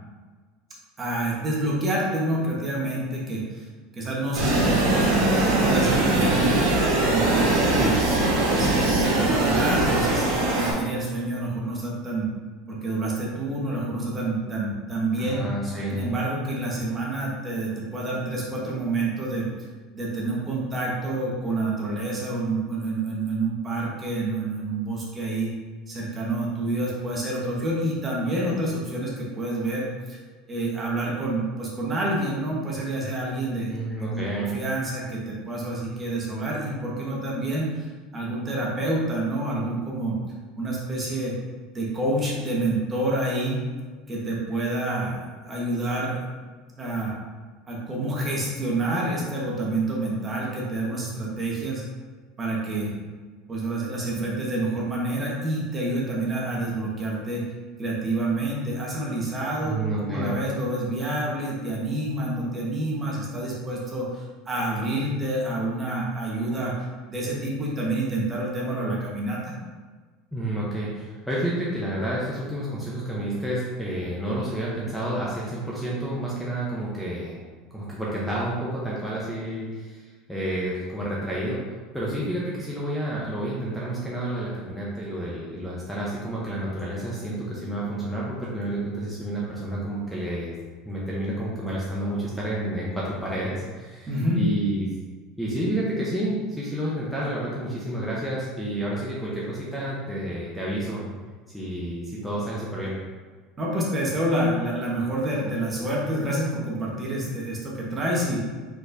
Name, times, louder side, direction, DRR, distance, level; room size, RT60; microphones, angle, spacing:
voice 1, 1.0-3.6 3.9-6.8 7.1-8.0 8.5-12.3 12.7-15.4 15.9-19.5 19.9-25.5 25.9-30.2 30.5-34.2 34.5-40.2 40.6-41.3 41.7-43.6 44.1-46.2 46.8-47.1 47.7-51.8 52.4-52.9 53.5-57.5 57.8-66.7 67.1-69.5 94.1-94.4 103.6-108.4, right 1 dB, 25° right, -4 dB, 1.3 m, -28 dB
sound 1, 4.3-10.7, right 2 dB, 85° right, 1.4 m, -21 dB
voice 2, 15.2-16.0 33.7-34.6 59.6-60.4 70.3-77.4 77.7-81.6 81.9-90.6 90.8-94.9 95.4-101.1 101.5-102.9, right 1 dB, ahead, -7 dB, 0.9 m, -30 dB
4.5 x 4.3 x 2.7 m, 1.4 s
supercardioid pair, 120°, 0 cm